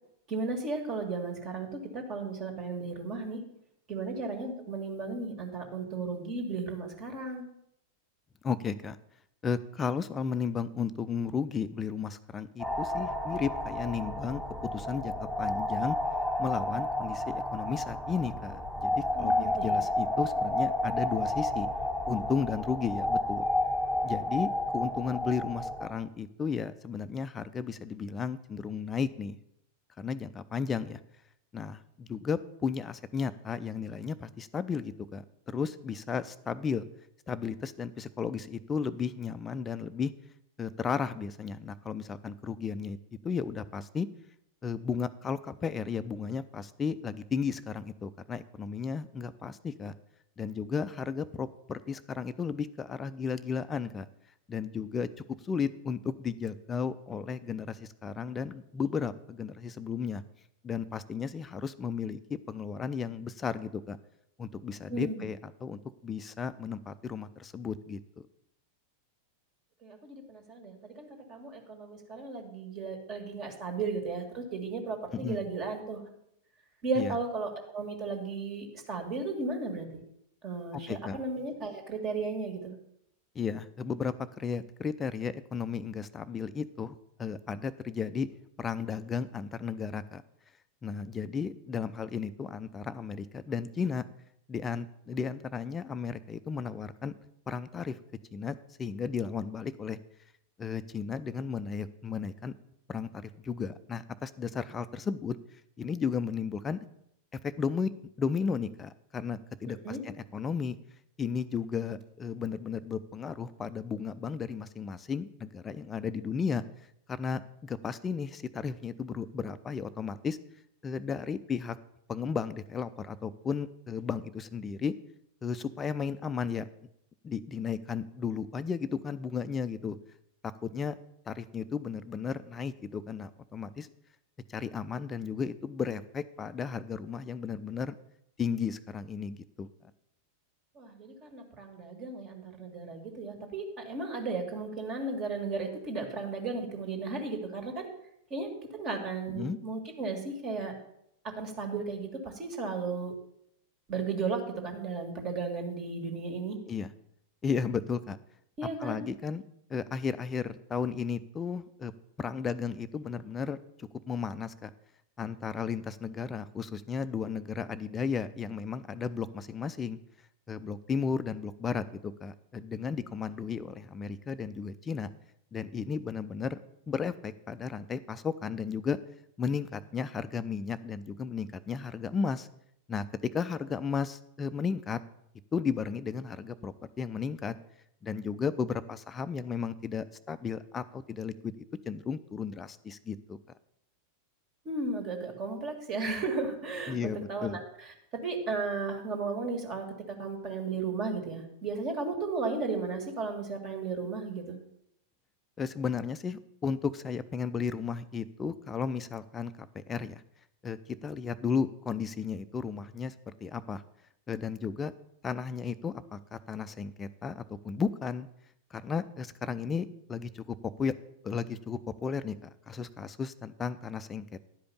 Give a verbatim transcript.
Gimana sih ya kalau zaman sekarang tuh kita kalau misalnya pengen beli rumah nih, gimana caranya untuk menimbang nih antara untung rugi beli rumah sekarang? Oke, Kak. Eee, kalau soal menimbang untung rugi beli rumah sekarang itu sih mirip kayak nimbang keputusan jangka panjang melawan kondisi ekonomi saat ini, Kak. Jadi kalau Oh biar gitu ya? jelas itu sebenarnya ada dua sisi, untung dan rugi ya, betul. Jadi keuntungan beli rumah sekarang itu ya sebenarnya harga bisa dibilang cenderung naik nih, karena jangka panjang ya. Nah, juga punya aset nyata yang nilainya pasti stabil gitu, Kak. Terus bisa stabil, stabilitas dan psikologis itu lebih nyaman dan lebih, eee, terarah biasanya. Nah, kalau misalkan kerugiannya itu ya udah pasti, eee, bunga kalau K P R ya bunganya pasti lagi tinggi sekarang itu karena ekonominya nggak pasti, Kak. Dan juga harga properti sekarang itu lebih ke arah gila-gilaan, Kak. Dan juga cukup sulit untuk dijangkau oleh generasi sekarang dan beberapa generasi sebelumnya. Dan pastinya sih harus memiliki pengeluaran yang besar gitu, Kak, untuk bisa Mmm, D P atau untuk bisa menempati rumah tersebut gitu. oke aku jadi penasaran deh, tadi kan kata kamu ekonomi sekarang lagi gila lagi nggak stabil gitu ya, terus jadinya properti Mhm, gila-gilaan tuh. Biar iya. tahu kalau ekonomi itu lagi stabil tuh gimana berarti? Eee, sya Oke, apa Kak. namanya, kayak kriterianya gitu? Iya, eee, beberapa kria kriteria ekonomi enggak stabil itu, eee, ada terjadi perang dagang antar negara, Kak. Nah, jadi dalam hal ini tuh antara Amerika dan Cina. Di an di antaranya Amerika itu menawarkan perang tarif ke Cina sehingga dilawan balik oleh, eee, Cina dengan menaik menaikkan perang tarif juga. Nah, atas dasar hal tersebut, ini juga menimbulkan efek domi domino nih, Kak, karena ketidakpastian Mhm. ekonomi ini juga, eee, benar-benar berpengaruh pada bunga bank dari masing-masing negara yang ada di dunia. Karena nggak pasti nih si tarifnya itu beru berapa, ya otomatis, eee, dari pihak pengembang, developer ataupun, eee, bank itu sendiri, eee, supaya main aman ya di dinaikkan dulu aja gitu kan bunganya gitu. Takutnya tarifnya itu benar-benar naik gitu kan. Nah, otomatis, eee, cari aman dan juga itu berefek pada harga rumah yang benar-benar tinggi sekarang ini gitu, Kak. Wah, jadi karena perang dagang ya antar negara gitu ya. Tapi, e emang ada ya kemungkinan negara-negara itu tidak perang dagang di kemudian hari gitu? Karena kan kayaknya kita nggak akan Mhm. mungkin nggak sih kayak akan stabil kayak gitu, pasti selalu bergejolak gitu kan dalam perdagangan di dunia ini. Iya, iya betul, Kak. Iya kan? Apalagi kan, eee, akhir-akhir tahun ini tuh, eee, perang dagang itu benar-benar cukup memanas, Kak, antara lintas negara, khususnya dua negara adidaya yang memang ada blok masing-masing, eee, blok timur dan blok barat gitu, Kak, eee, dengan dikomandoi oleh Amerika dan juga Cina. Dan ini benar-benar berefek pada rantai pasokan dan juga meningkatnya harga minyak dan juga meningkatnya harga emas. Nah, ketika harga emas, eee, meningkat, itu dibarengi dengan harga properti yang meningkat dan juga beberapa saham yang memang tidak stabil atau tidak liquid itu cenderung turun drastis gitu, Kak. Hmm, agak-agak kompleks ya Iya untuk tahu. betul. Nah, tapi, eee, ngomong-ngomong nih soal ketika kamu pengen beli rumah gitu ya, biasanya kamu tuh mulainya dari mana sih kalau misalnya pengen beli rumah gitu? Eee, sebenarnya sih untuk saya pengen beli rumah itu kalau misalkan K P R ya, eee, kita lihat dulu kondisinya itu rumahnya seperti apa, eee, dan juga tanahnya itu apakah tanah sengketa ataupun bukan. Karena, eee, sekarang ini lagi cukup popuya lagi cukup populer nih Kak, kasus-kasus tentang tanah sengket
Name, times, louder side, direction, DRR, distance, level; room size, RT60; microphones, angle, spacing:
voice 1, 0.3-3.4 3.9-7.5 19.1-19.8 64.9-65.3 69.8-76.0 76.8-80.0 80.4-82.8 109.7-110.0 140.8-147.9 148.3-150.7 151.2-153.1 153.9-156.6 158.6-159.0 194.7-204.6, right 3 dB, 35° right, 4 dB, 1.8 m, -35 dB
voice 2, 8.4-9.0 9.4-15.1 15.4-16.0 16.4-21.7 22.1-23.5 24.0-29.4 30.0-31.0 31.5-36.9 37.3-40.1 40.6-43.0 43.2-44.1 44.6-49.9 50.4-54.1 54.5-55.1 55.4-60.2 60.6-64.0 64.4-68.0 75.1-75.4 77.0-77.2 80.9-81.2 83.4-88.3 88.6-90.2 90.8-94.0 94.5-97.1 97.5-98.0 98.3-100.0 100.6-102.5 102.9-105.4 105.8-106.8 107.4-107.9 108.2-110.8 111.2-116.6 117.1-120.4 120.8-121.8 122.1-124.9 125.4-126.6 127.2-130.0 130.6-131.0 131.3-133.9 134.5-138.0 138.4-139.7 149.3-149.6 156.7-156.9 157.4-158.2 158.8-159.4 159.7-161.9 162.2-164.7 165.2-170.0 170.5-175.1 175.5-176.6 176.9-179.0 179.4-182.5 182.9-185.0 185.5-187.5 188.0-191.5 191.9-193.4 196.9-197.6 205.6-210.2 210.6-213.8 214.3-214.9 215.2-218.3 218.7-220.9 221.2-224.5, left 6 dB, 20° left, 13 dB, 0.5 m, -34 dB
sound 1, 12.6-25.9, left 1 dB, ahead, 1.1 m, -31 dB
11.0 x 5.1 x 7.0 m, 0.75 s
figure-of-eight pair, 90°, 0 cm